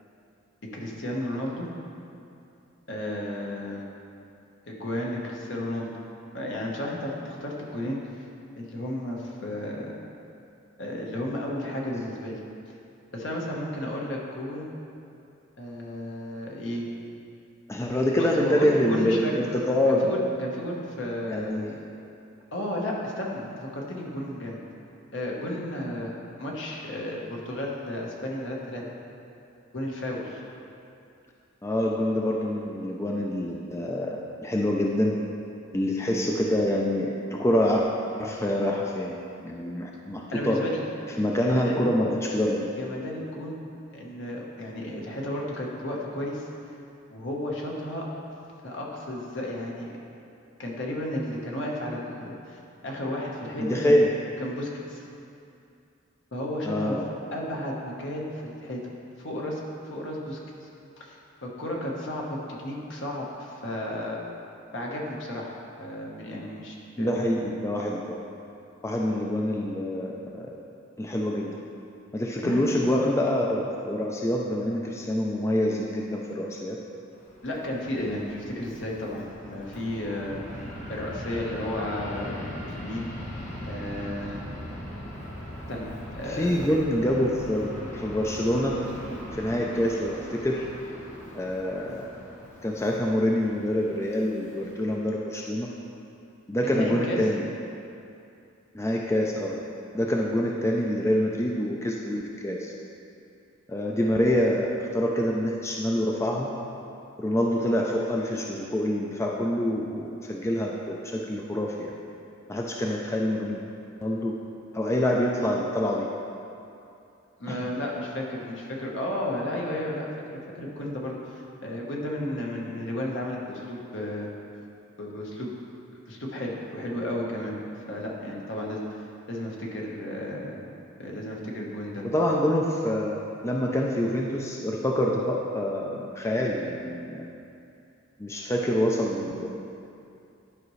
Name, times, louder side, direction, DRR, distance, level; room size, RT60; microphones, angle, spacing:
voice 1, 0.7-1.7 2.9-3.8 4.6-5.9 6.3-8.3 8.5-9.9 10.8-12.4 13.1-14.7 15.6-16.9 18.2-19.5 19.9-21.6 22.5-24.6 25.1-28.8 29.7-30.4 40.3-40.8 41.4-41.8 42.8-43.6 43.9-46.5 47.1-48.1 48.6-49.9 50.6-54.1 54.4-55.1 56.3-57.0 57.3-58.8 59.2-59.6 59.8-60.7 61.0-61.2 61.4-64.2 64.7-65.5 65.8-67.2 72.4-72.6 77.4-80.4 80.9-82.4 82.8-83.1 83.7-84.4 85.7-86.8 96.6-97.2 117.4-124.3 125.0-125.5 126.1-127.6 127.9-128.9 129.3-130.7 131.0-132.1, left 1 dB, 65° left, -2 dB, 1.2 m, -33 dB
voice 2, 17.7-20.0 21.3-21.8 31.6-35.2 35.7-37.9 38.2-39.2 39.4-40.7 41.2-42.7 53.6-54.1 56.7-57.1 67.0-68.2 68.8-70.6 71.0-71.5 72.1-76.8 86.3-88.8 89.3-90.7 91.3-92.2 92.6-95.7 96.5-97.4 98.7-99.6 99.9-102.7 103.7-106.5 107.2-111.9 112.5-113.6 114.0-114.4 114.7-116.1 117.5-117.6 132.0-137.3 138.2-139.5, left 1 dB, 15° left, -1 dB, 0.4 m, -26 dB
Fixed-wing aircraft airplane, 77.1-94.9, equal, 35° left, 1.1 m, -40 dB
11.0 x 5.1 x 3.2 m, 2.6 s
head